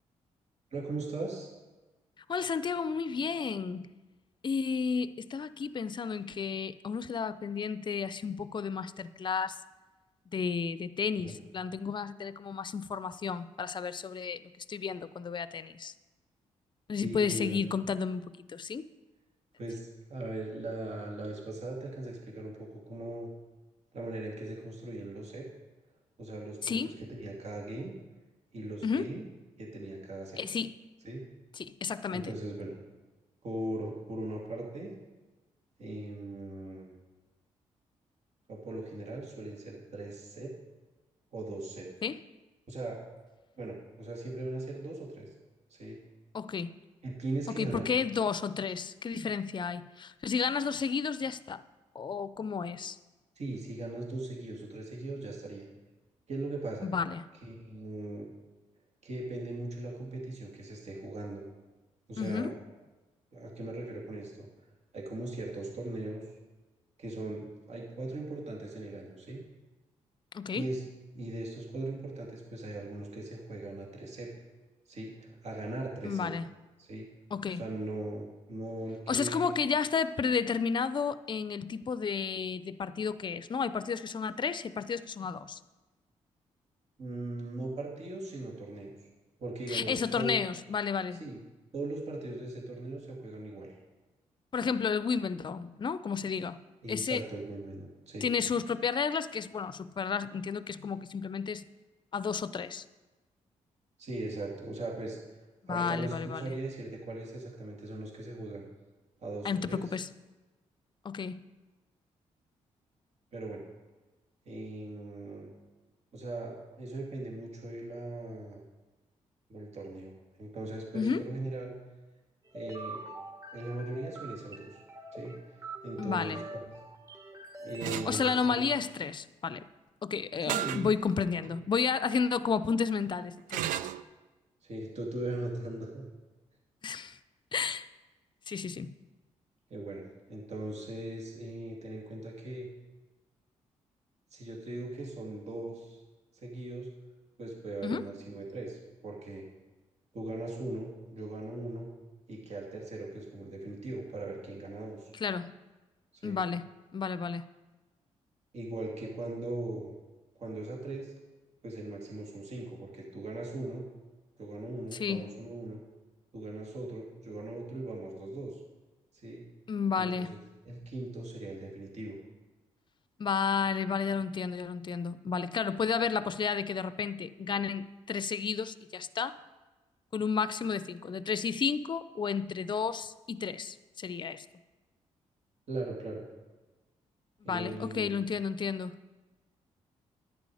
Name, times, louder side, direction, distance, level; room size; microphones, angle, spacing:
voice 1, 0.7-1.5 11.2-11.3 17.0-17.6 19.6-23.3 23.9-25.5 26.2-28.0 28.5-29.2 29.6-30.4 31.0-31.2 32.1-32.7 33.4-34.9 35.8-37.0 38.5-40.5 41.3-41.9 42.7-43.0 43.6-45.3 45.7-46.0 47.0-47.9 53.4-55.7 56.3-56.9 57.4-58.2 59.0-61.4 62.1-62.5 63.3-64.5 64.9-66.3 67.0-69.4 70.5-70.8 71.1-74.3 74.9-76.3 76.8-77.1 77.5-79.5 87.0-89.1 89.4-90.4 91.2-91.4 91.7-93.8 96.8-98.3 104.0-105.2 105.7-108.6 109.2-109.8 113.3-113.6 114.5-115.5 116.1-118.6 119.5-121.8 122.5-123.1 123.5-124.8 125.1-126.7 127.6-128.6 130.4-130.9 131.4-131.6 134.6-136.0 139.7-140.0 140.3-142.7 144.3-146.0 146.3-146.9 147.4-149.4 150.1-151.9 152.3-155.1 156.1-156.4 158.5-159.9 160.3-161.1 161.6-163.9 164.4-165.8 166.3-168.6 169.1-169.4 170.0-170.4 170.6-172.2 185.7-186.3 187.4-188.2, right 2 dB, 55° right, 2.5 m, -39 dB
voice 2, 2.2-3.9 4.4-9.6 10.3-14.4 14.7-15.9 16.9-18.9 26.6-26.9 28.8-29.1 30.4-30.7 31.6-32.3 42.0-42.2 46.3-46.7 47.5-51.6 51.9-53.0 56.8-57.3 62.2-62.5 70.3-70.7 76.0-76.5 77.3-77.6 79.1-85.6 89.7-91.2 94.5-96.6 96.9-97.2 98.2-101.7 102.1-102.8 105.6-106.5 109.4-110.1 111.0-111.4 120.9-121.2 126.0-126.4 128.0-129.7 130.0-133.8 136.8-137.2 137.5-137.9 138.5-138.9 147.8-148.1 155.1-155.5 156.2-157.5 165.0-165.2 169.7-170.4 173.2-179.4 180.1-184.5 187.4-189.0, left 6 dB, 35° left, 0.5 m, -32 dB
sound 1, 122.4-128.7, right 2 dB, 25° right, 1.9 m, -45 dB
sound 2, 127.8-128.1 130.5-130.9 131.4-131.5 133.5-134.0, right 12 dB, 85° right, 0.4 m, -33 dB
10.5 x 9.0 x 4.9 m
supercardioid pair, 60°, 13 cm